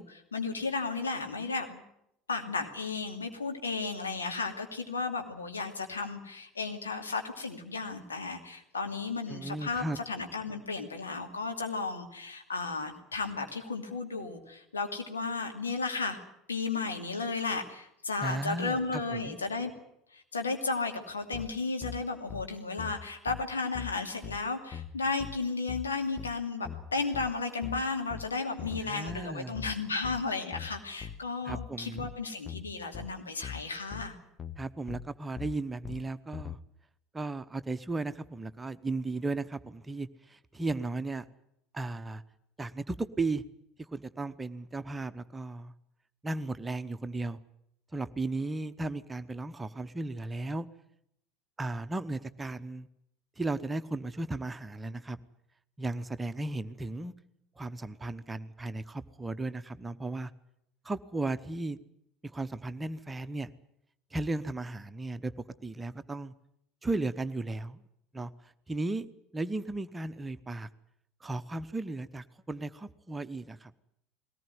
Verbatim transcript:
มันอยู่ที่เรานี่แหละไม่ได้ปากดักเองไม่พูดเองอะไรอย่างเงี้ยค่ะก็คิดว่าแบบโอ้โฮอยากจะทำเองทเสียทุกสิ่งทุกอย่างแต่ตอนนี้มันอืสมภาพสครับถานการณ์มันเปลี่ยนไปแล้วก็จะลองอ่าทำแบบที่คุณพูดดูแล้วคิดว่าเนี่ยแหละค่ะปีใหม่นี้เลยแหละจะอาจะเริ่มเลยครับผมจะได้จะได้จอยกับเขาเต็มที่จะได้แบบโอ้โฮถึงเวลารับประทานอาหารเสร็จแล้วได้กินเลี้ยงได้มีการแบบเต้นรำอะไรกันบ้างเราจะได้แบบมีแรองเหลือไว้ตรงานั้นบ้างอะไรอย่างเงี้ยค่ะก็ครับผมคิดว่าเป็นสิ่งที่ดีเราจะนำไปใช้ค่ะครับผมแล้วก็พอได้ยินแบบนี้แล้วก็ก็เอาใจช่วยนะครับผมแล้วก็ยินดีด้วยนะครับผมที่ที่อย่างน้อยเนี่ยอ่าจากในทุกๆปีที่คุณจะต้องเป็นเจ้าภาพแล้วก็นั่งหมดแรงอยู่คนเดียวสำหรับปีนี้ถ้ามีการไปร้องขอความช่วยเหลือแล้วอ่านอกเหนือจากการที่เราจะได้คนมาช่วยทำอาหารแล้วนะครับยังแสดงให้เห็นถึงความสัมพันธ์กันภายในครอบครัวด้วยนะครับเนาะเพราะว่าครอบครัวที่มีความสัมพันธ์แน่นแฟ้นเนี่ย แค่เรื่องทำอาหารเนี่ยโดยปกติแล้วก็ต้องช่วยเหลือกันอยู่แล้วเนาะทีนี้แล้วยิ่งถ้ามีการเอ่ยปากขอความช่วยเหลือจากคนในครอบครัวอีกอะครับ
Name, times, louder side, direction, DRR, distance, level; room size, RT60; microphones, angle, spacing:
voice 1, 0.0-1.8 2.3-16.2 16.5-19.7 20.1-34.2, left 4 dB, 80° left, 4 dB, 2.6 m, -34 dB
voice 2, 9.3-10.0 18.2-19.3 28.8-29.6 31.4-32.1 34.6-36.6 37.1-41.2 41.7-42.2 42.6-43.4 43.9-45.7 46.2-47.4 47.9-50.7 51.6-52.9 53.4-55.2 55.8-57.1 57.6-60.3 60.8-61.8 62.2-63.5 64.1-66.3 66.8-67.8 68.1-70.7 71.2-73.7, right 2 dB, 15° right, 12 dB, 1.0 m, -35 dB
sound 1, 21.3-36.6, left 8 dB, 30° left, 1.1 m, -42 dB
21.0 x 18.5 x 9.6 m, 0.78 s
figure-of-eight pair, 70°, 0 cm